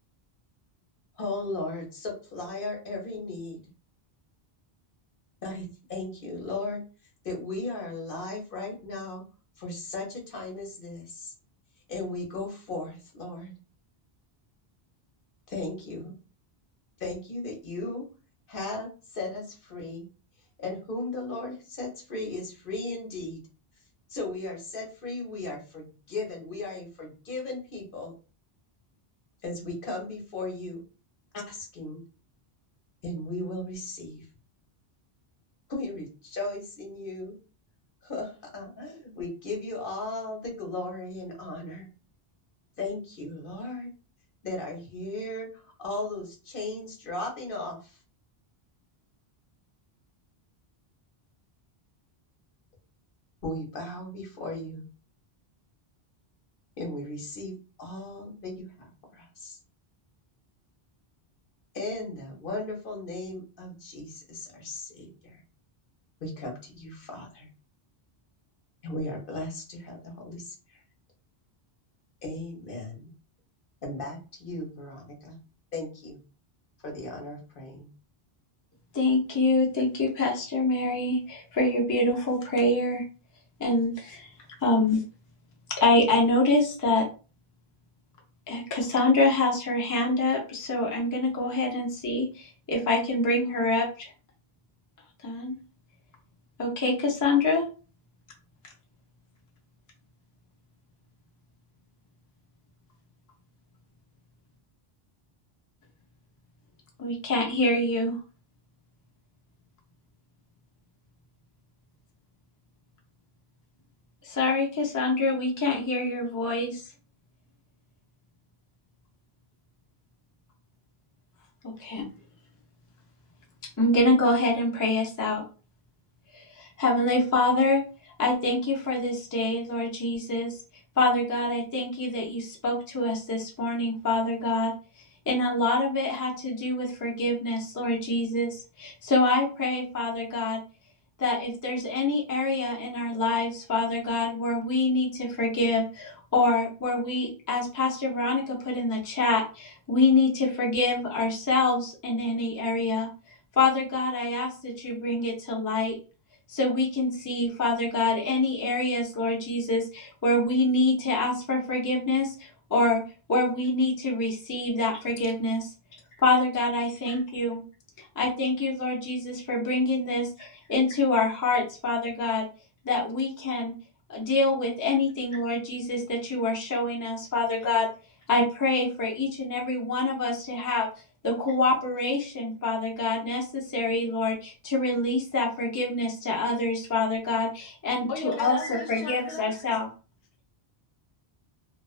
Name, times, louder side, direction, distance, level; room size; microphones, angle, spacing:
voice 1, 1.2-3.6 5.4-6.8 7.2-9.2 9.6-11.3 11.9-13.5 15.5-16.1 17.0-18.0 18.5-20.0 20.6-23.4 24.1-28.1 29.4-30.8 31.5-32.0 33.0-34.2 35.7-37.4 38.0-41.9 42.8-43.9 44.4-48.0 53.4-54.8 56.8-57.5 57.8-59.6 61.7-65.4 66.2-67.5 68.8-70.8 72.2-73.1 73.8-75.4 75.7-76.2 76.8-77.9, left 2 dB, 60° left, 1.0 m, -36 dB
voice 2, 78.9-83.0 83.6-84.3 84.6-85.0 85.8-87.1 88.5-94.1 95.2-95.5 96.6-97.6 107.0-108.2 114.2-116.8 121.6-122.1 123.8-125.4 126.3-127.8 128.2-130.6 131.0-134.7 135.3-140.6 141.2-153.1 153.6-156.0 156.5-163.0 163.3-165.7 166.2-167.6 168.2-172.5 172.8-173.7 174.1-177.9 178.3-180.9 181.2-189.9, left 2 dB, 25° left, 0.5 m, -26 dB
voice 3, 188.1-189.5, left 5 dB, 85° left, 0.8 m, -36 dB
2.3 x 2.3 x 2.3 m
omnidirectional pair, 1.1 m